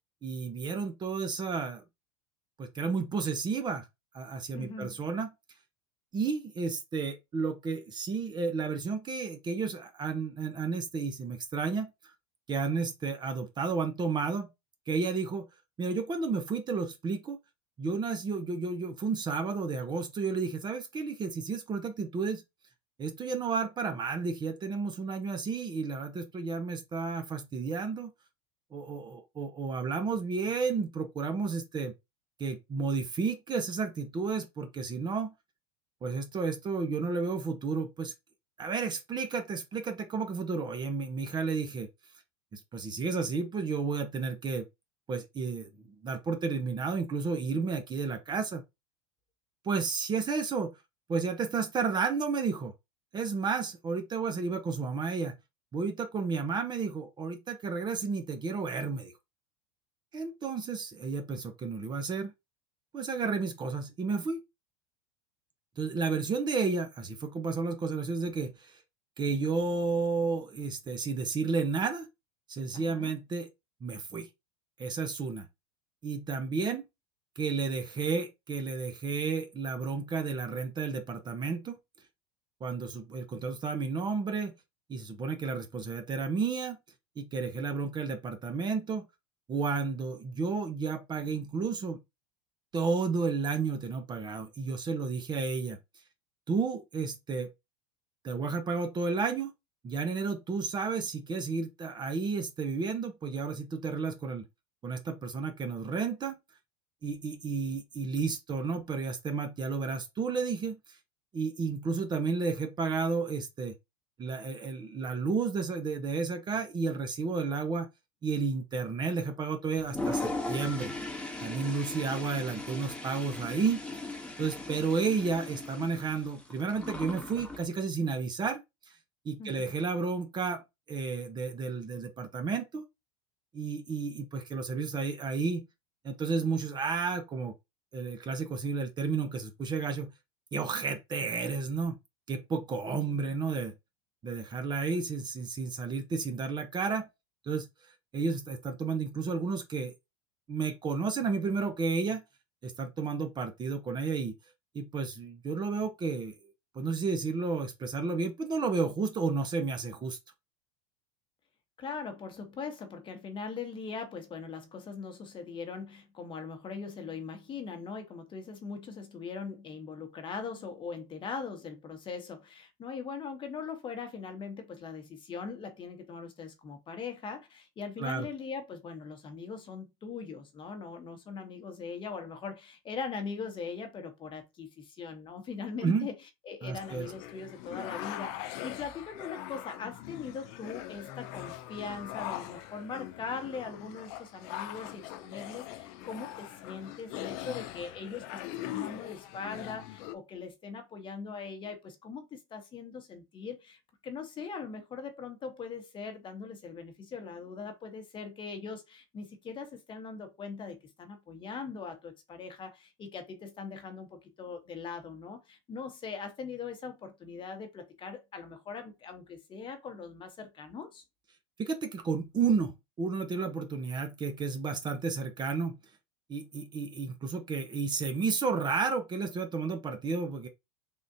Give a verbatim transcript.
y vieron toda esa, pues, que era muy posesiva ha hacia mi Ujú. persona. Y, este, lo que sí, eh, la versión que que ellos han han han, este, y se me extraña, que han, este, adoptado o han tomado, que ella dijo: "Mira, yo cuando me fui, te lo explico, yo nací yo yo yo yo fue un sábado de agosto", yo le dije: "¿Sabes qué?", le dije: "Si sigues con estas actitudes, esto ya no va a dar para más", le dije: "Ya tenemos un año así y la verdad esto ya me está fastidiando, o o o o o hablamos bien, procuramos, este, que modifiques esas actitudes, porque si no, pues esto esto yo no le veo futuro". Pues, a ver, explícate, explícate, ¿cómo que futuro? Oye, mi mi hija, le dije, pues pues si sigues así, pues yo voy a tener que, pues, eh, dar por terminado, incluso irme aquí de la casa. Pues, si es eso, pues ya te estás tardando, me dijo. Es más, ahorita voy a salir, iba con su mamá ella. Voy ahorita con mi mamá, me dijo, ahorita que regrese ni te quiero ver, me dijo. Entonces, ella pensó que no lo iba a hacer, pues agarré mis cosas y me fui. Entonces, la versión de ella, así fue como pasaron las cosas, la versión es de que que yo, este, sin decirle nada, Ajá. sencillamente me fui. Esa es una. Y también que le dejé que le dejé la bronca de la renta del departamento, cuando sup el contrato estaba a mi nombre, y se supone que la responsabilidad era mía, y que dejé la bronca del departamento, cuando yo ya pagué incluso todo el año lo tenía pagado, y yo se lo dije a ella: "Tú, este, te voy a dejar pagado todo el año, ya en enero tú sabes si quieres seguir ta ahí, este, viviendo, pues ya ahora sí tú te arreglas con el con esta persona que nos renta, y y y y listo, ¿no? Pero ya es tema ya lo verás tú", le dije. Y incluso también le dejé pagado, este, la e el la luz de esa de de esa acá, y el recibo del agua y el Internet, le dejé pagado todavía hasta septiembre. También luz y agua adelanté unos pagos ahí. Entonces, pero ella está manejando, primeramente que yo me fui casi, casi sin avisar, y que le Ujú. dejé la bronca, eh, de del del departamento, y y y pues que los servicios ahí ahí. Entonces muchos, ah, como el clásico, sí, el término que se escuche gacho: "Qué ojete eres", ¿no? Qué poco hombre, ¿no? De de dejarla ahí sin sin sin salirte, sin dar la cara. Entonces, ellos está están tomando, incluso algunos que me conocen a mí primero que ella, están tomando partido con ella, y y pues yo lo veo que, pues no sé si decirlo, expresarlo bien, pues no lo veo justo, o no se me hace justo. Claro, por supuesto, porque al final del día, pues bueno, las cosas no sucedieron como a lo mejor ellos se lo imaginan, ¿no? Y como tú dices, muchos estuvieron eh, involucrados o, o enterados del proceso, ¿no? Y bueno, aunque no lo fuera, finalmente, pues la decisión la tienen que tomar ustedes como pareja y al final Claro, del día, pues bueno, los amigos son tuyos, ¿no? No, no son amigos de ella o a lo mejor eran amigos de ella, pero por adquisición, ¿no? ujú, Finalmente eh, eran así es. amigos tuyos de toda la vida. Y platícame una cosa, ¿has tenido tú esta confianza de a lo mejor marcarle a alguno de estos amigos y exponerles cómo te sientes, el hecho de que ellos pues te estén dando la espalda o que le estén apoyando a ella y pues cómo te está haciendo sentir? Porque no sé, a lo mejor de pronto puede ser, dándoles el beneficio de la duda, puede ser que ellos ni siquiera se estén dando cuenta de que están apoyando a tu expareja y que a ti te están dejando un poquito de lado, ¿no? No sé, ¿has tenido esa oportunidad de platicar, a lo mejor, aun aunque sea con los más cercanos? Fíjate que con uno, uno no tiene la oportunidad que que es bastante cercano, y y y incluso que y se me hizo raro que él estuviera tomando partido, porque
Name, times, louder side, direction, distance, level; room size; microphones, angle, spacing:
voice 1, 0.2-1.8 2.6-3.9 4.1-5.3 6.1-11.9 12.5-14.5 14.9-15.5 15.8-17.4 17.8-22.4 23.0-28.1 28.7-31.9 32.4-35.3 36.0-38.1 38.6-41.9 42.5-44.7 45.1-45.7 46.0-48.6 49.6-50.7 51.1-52.7 53.1-55.4 55.7-59.1 60.1-62.3 62.9-64.4 65.8-68.8 69.2-72.1 72.5-73.5 73.8-74.3 74.8-75.5 76.0-76.9 77.4-81.8 82.6-84.5 84.9-86.8 87.2-89.1 89.5-92.0 92.7-95.8 96.5-97.5 98.2-99.5 99.8-104.5 104.8-106.4 107.0-110.8 111.3-113.7 114.2-117.9 118.2-120.9 121.4-123.8 124.4-128.6 129.2-130.6 130.9-132.8 133.5-135.6 136.0-137.5 137.9-140.1 140.5-142.0 142.3-143.7 144.2-147.1 147.4-147.7 148.1-149.9 150.5-152.2 152.6-154.3 154.7-156.3 156.7-160.2 178.0-178.3 185.8-186.1 186.6-187.1 221.6-225.7 226.3-230.5, right 4 dB, 25° right, 0.7 m, -32 dB
voice 2, 4.5-5.0 72.7-73.1 129.4-129.7 143.0-143.4 161.8-186.2 186.5-221.0, left 5 dB, 30° left, 1.0 m, -41 dB
Toilet flush, 119.8-127.6, left 2 dB, 5° left, 1.0 m, -38 dB
sound 1, 186.7-200.2, left 14 dB, 60° left, 0.4 m, -41 dB
3.5 x 2.4 x 2.7 m
hypercardioid pair, 100°, 16 cm